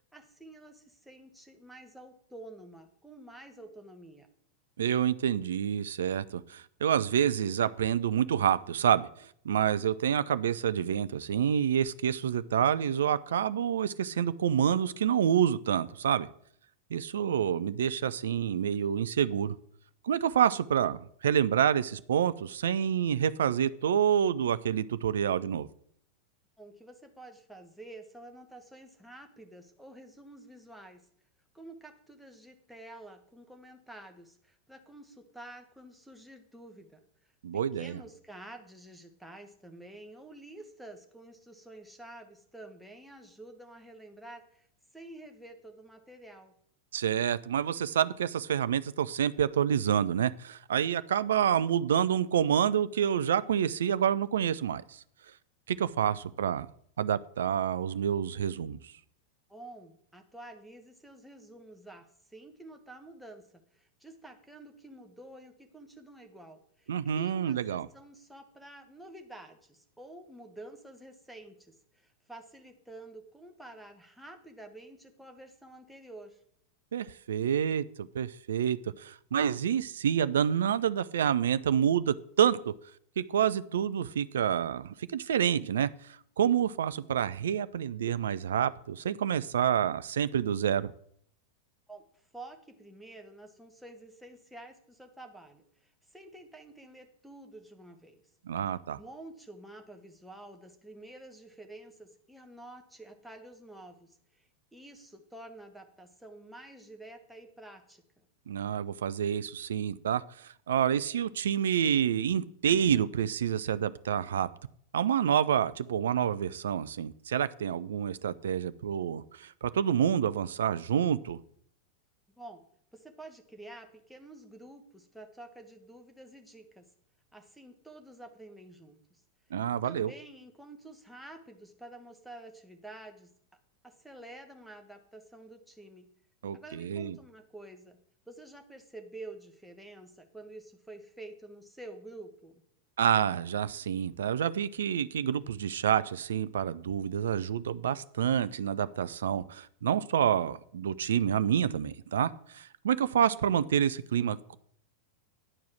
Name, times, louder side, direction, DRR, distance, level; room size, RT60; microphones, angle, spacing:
voice 1, 0.1-4.3 26.6-31.0 31.5-37.0 37.5-44.7 44.9-46.5 59.5-76.4 91.9-98.3 99.0-108.0 122.4-122.6 122.9-126.8 127.3-129.2 129.8-133.3 133.8-136.1 136.5-138.0 138.3-142.6, right 2 dB, ahead, 3 dB, 1.3 m, -49 dB
voice 2, 4.8-16.3 16.9-19.5 20.0-25.7 37.4-38.0 46.9-55.0 55.7-56.7 57.0-58.9 66.9-67.9 76.9-82.7 83.2-90.9 98.5-99.0 108.5-114.5 114.9-121.4 129.5-130.1 136.4-137.2 143.0-154.6, right 9 dB, 65° right, 16 dB, 0.3 m, -28 dB
9.8 x 4.7 x 7.3 m, 0.65 s
figure-of-eight pair, 90°, 0 cm